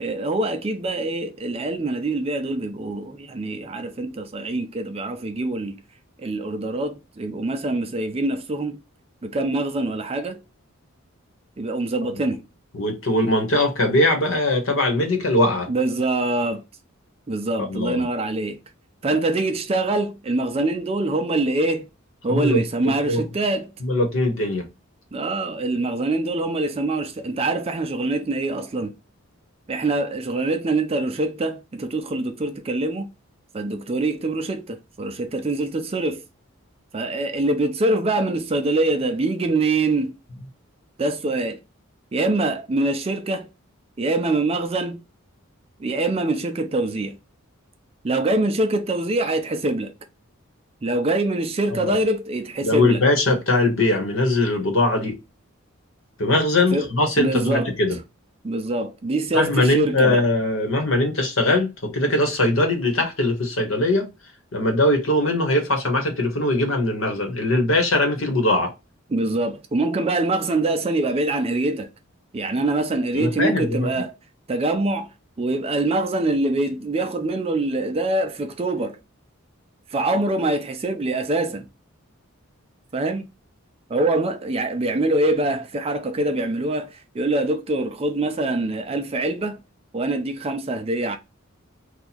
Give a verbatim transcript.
إيه، هو اكيد بقى ايه العيال مناديب البيع دول بيبقوا يعني عارف انت صايعين كده، بيعرفوا يجيبوا ال- الاوردرات، يبقوا مثلا مسيفين نفسهم بكام مخزن ولا حاجه، يبقوا مظبطينها. وت- والمنطقة كبيع بقى تبع الميديكال واقعة. بالظبط، بالظبط، الله اه. ينور عليك. فانت تيجي تشتغل المخزنين دول هم اللي ايه، هو هم اللي اللي بيسمعها هم روشتات. اللي واكلين الدنيا. اه، المخزنين دول هم اللي يسمعوا روشتات. انت عارف احنا شغلانتنا ايه اصلا؟ احنا شغلانتنا ان انت روشتة، انت بتدخل الدكتور تكلمه، فالدكتور يكتب روشتة، فالروشتة تنزل تتصرف. فاللي بيتصرف بقى من الصيدلية ده بيجي منين؟ ده السؤال. يا اما من الشركة، يا اما من مخزن، يا اما من شركة توزيع. لو جاي من شركة توزيع هيتحسب لك، لو جاي من الشركة اه. دايركت لو يتحسب لك. الباشا بتاع البيع منزل البضاعة دي في مخزن، في خلاص انت طلعت بالظبط، كده. بالظبط، دي سياسة مهما انت الشركة بقى. مهما انت اشتغلت، وكده كده الصيدلي اللي تحت اللي في الصيدلية لما الدواء يطلبوا منه هيرفع سماعة التليفون ويجيبها من المخزن اللي الباشا رامي فيه البضاعة. بالظبط، وممكن بقى المخزن ده اصلا يبقى بعيد عن قريتك. يعني انا مثلا انا قريتي ممكن فاهم. تبقى تجمع، ويبقى المخزن اللي بي- بياخد منه ال- ده في اكتوبر، فعمره ما يتحسب لي اساسا. فاهم؟ هو ما يعني بيعملوا ايه بقى في حركة كده بيعملوها، يقول له يا دكتور خد مثلا ألف علبة، وانا اديك خمسة هدية.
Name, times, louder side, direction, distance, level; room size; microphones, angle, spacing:
voice 1, 0.0-5.8 6.2-8.8 9.2-10.4 11.6-12.4 15.7-16.6 17.3-18.6 19.0-21.9 22.2-23.7 25.1-28.9 29.7-33.1 33.5-36.2 36.9-40.1 41.0-41.6 42.1-43.5 44.0-45.0 45.8-47.2 48.0-49.9 50.8-53.0 56.7-56.9 57.2-57.7 58.4-60.2 69.1-71.9 72.3-74.1 74.5-75.1 75.4-79.0 79.9-81.7 82.9-83.3 83.9-89.6 89.9-91.2, right 2 dB, 30° right, 0.4 m, -24 dB
voice 2, 12.7-15.7 17.6-18.0 22.3-22.6 23.1-23.2 23.8-24.7 51.8-52.0 52.6-55.2 56.2-58.0 59.3-64.1 64.5-68.7 73.1-73.9, left 2 dB, 65° left, 1.1 m, -21 dB
2.8 x 2.3 x 4.1 m
head